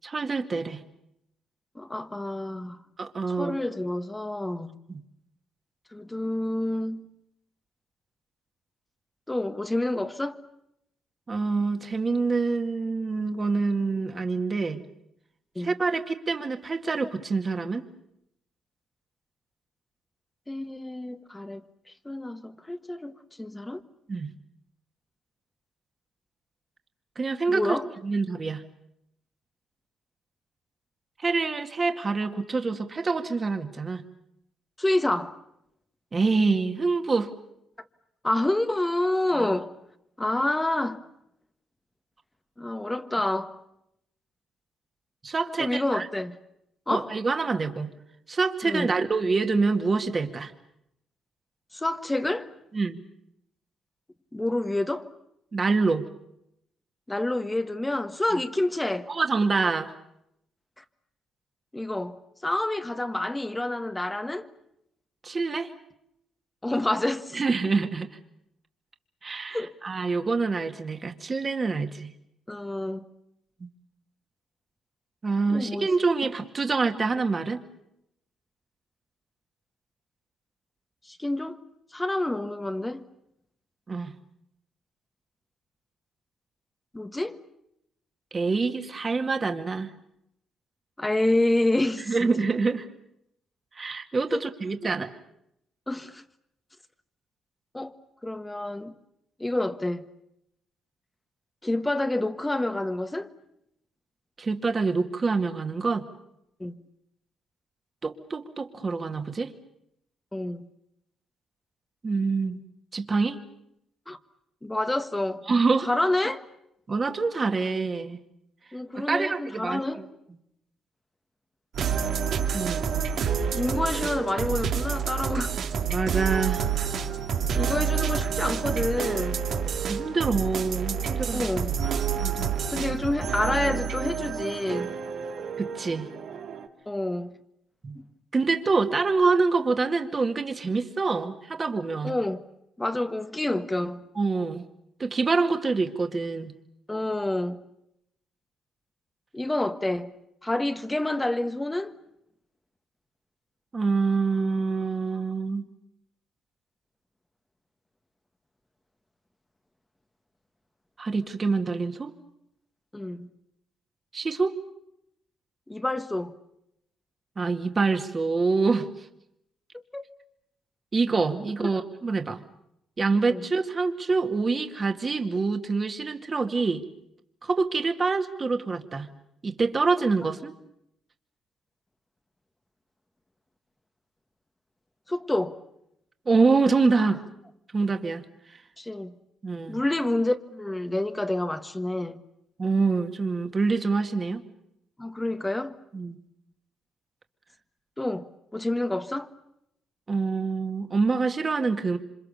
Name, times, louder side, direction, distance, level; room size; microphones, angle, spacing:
voice 1, 0.0-0.8 3.0-3.6 4.9-5.0 11.3-14.8 15.6-17.9 24.1-24.3 27.2-27.8 28.0-28.6 31.2-34.0 36.1-37.3 39.3-39.5 45.2-46.1 46.9-47.9 48.3-50.5 52.7-53.0 55.5-56.0 59.1-59.9 65.2-65.7 67.3-68.1 69.2-72.1 73.6-73.7 75.2-77.6 83.9-84.1 88.3-89.9 92.1-92.9 93.8-95.1 104.4-106.1 108.0-109.5 112.0-112.6 112.9-113.4 115.5-115.9 116.9-118.2 118.9-120.0 122.5-122.8 125.9-126.7 129.9-131.5 132.2-132.5 135.6-136.1 137.8-138.0 138.3-142.1 144.2-144.6 145.0-146.5 153.7-155.6 161.0-162.1 164.1-164.6 167.4-168.9 170.9-172.4 173.0-176.8 177.4-179.1 179.4-180.5 186.3-187.3 187.7-188.2 189.4-189.8 192.6-194.5 195.9-196.2 200.1-202.0, right 4 dB, 35° right, 2.2 m, -26 dB
voice 2, 1.7-2.8 3.4-4.8 5.9-7.1 9.3-10.4 15.5-15.8 20.5-21.6 22.0-23.1 23.4-23.8 27.5-27.9 34.8-35.4 38.2-39.7 40.2-41.0 42.6-43.5 45.6-46.4 46.9-47.1 48.6-48.9 51.7-52.5 54.3-55.1 57.1-59.1 61.7-64.5 66.6-67.4 69.5-69.7 72.5-73.0 75.5-75.9 81.1-81.6 81.9-83.0 86.9-87.4 91.0-92.3 94.3-94.4 95.9-96.2 97.7-98.0 98.2-99.0 99.4-100.1 101.6-103.3 106.6-106.8 110.3-110.7 114.1-114.2 114.6-115.5 115.8-116.4 118.7-120.0 123.5-125.6 127.5-129.4 131.3-131.8 132.7-134.9 136.9-137.4 142.0-142.4 142.8-144.0 146.9-147.6 149.3-150.1 150.4-152.0 162.9-163.3 165.7-166.3 169.9-170.0 171.6-171.7 173.3-173.4 185.1-185.6 186.9-187.0 188.8-189.1 189.7-192.2 195.0-195.8 198.0-199.3, left 1 dB, 15° left, 1.5 m, -28 dB
sound 1, 121.7-136.7, right 7 dB, 70° right, 2.5 m, -28 dB
27.5 x 26.0 x 6.9 m
cardioid pair, 90°, 0 cm